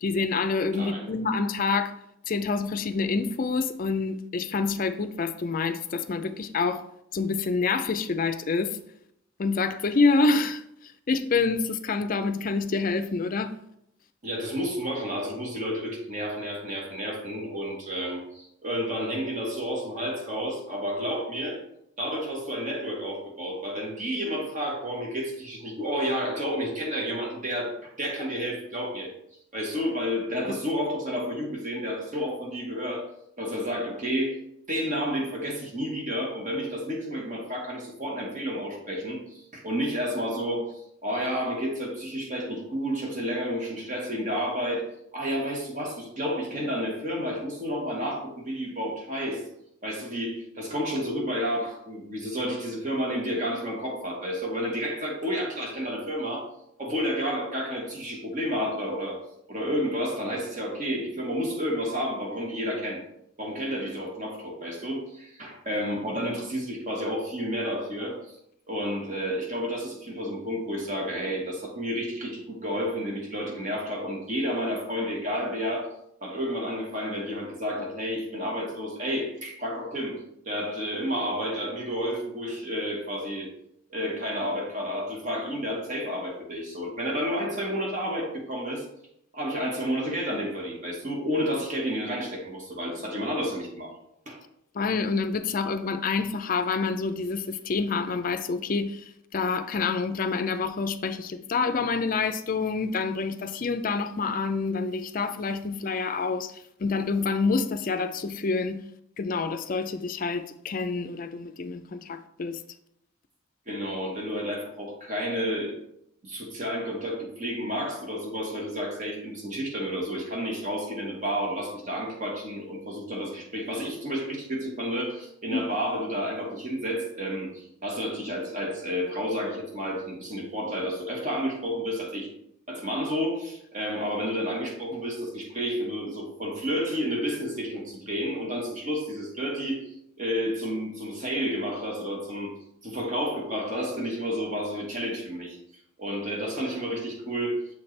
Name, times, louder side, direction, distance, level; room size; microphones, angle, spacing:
voice 1, 0.0-1.9 2.3-6.8 7.1-8.8 9.4-13.6 30.5-30.6 94.7-108.8 109.2-112.6 125.5-125.6, left 4 dB, 40° left, 0.4 m, -27 dB
voice 2, 0.7-1.1 14.2-21.6 22.0-29.1 29.5-33.1 33.4-34.4 34.7-49.4 49.8-56.5 56.8-59.2 59.5-63.0 63.4-68.4 68.7-75.9 76.2-83.5 83.9-88.8 89.3-93.9 94.3-94.4 113.7-115.7 116.2-132.3 132.7-142.5 142.8-145.6 146.0-147.6, equal, 40° right, 1.2 m, -31 dB
7.2 x 4.3 x 3.2 m
head